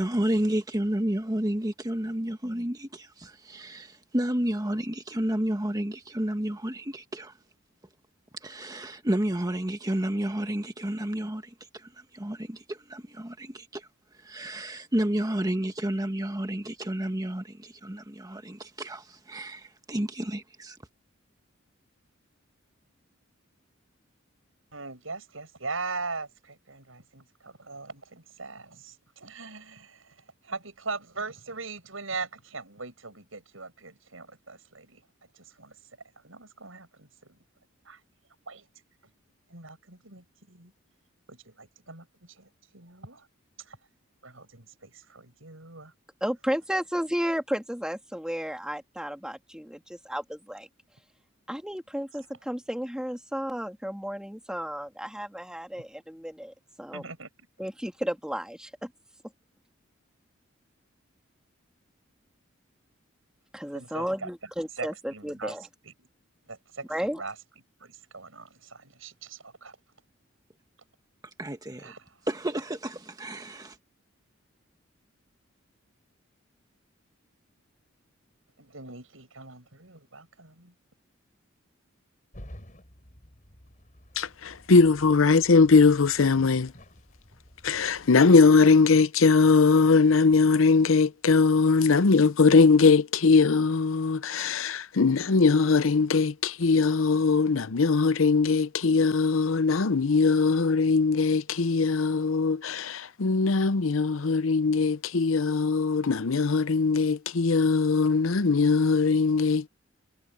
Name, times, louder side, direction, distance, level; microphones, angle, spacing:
voice 1, 0.0-7.3 8.4-13.9 14.2-20.8 71.4-71.9 72.3-73.8, right 1 dB, 20° right, 1.3 m, -31 dB
voice 2, 24.7-30.1 30.4-35.0 35.4-35.7 36.2-37.4 37.8-38.0 38.5-38.7 39.5-40.7 41.3-42.1 42.4-42.5 42.7-43.3 43.7-43.8 44.2-45.9 56.9-57.3 63.7-65.5 65.8-65.9 66.5-67.3 67.8-69.8 71.8-72.1 78.6-80.7, right 4 dB, 85° right, 7.3 m, -40 dB
voice 3, 46.2-50.7 51.5-57.0 57.6-58.9 63.5-65.7 66.9-67.2, equal, 5° right, 2.3 m, -33 dB
sound 1, 82.3-88.2, equal, 40° left, 5.1 m, -50 dB
voice 4, 84.2-86.7 87.6-109.7, left 4 dB, 85° left, 0.7 m, -21 dB
head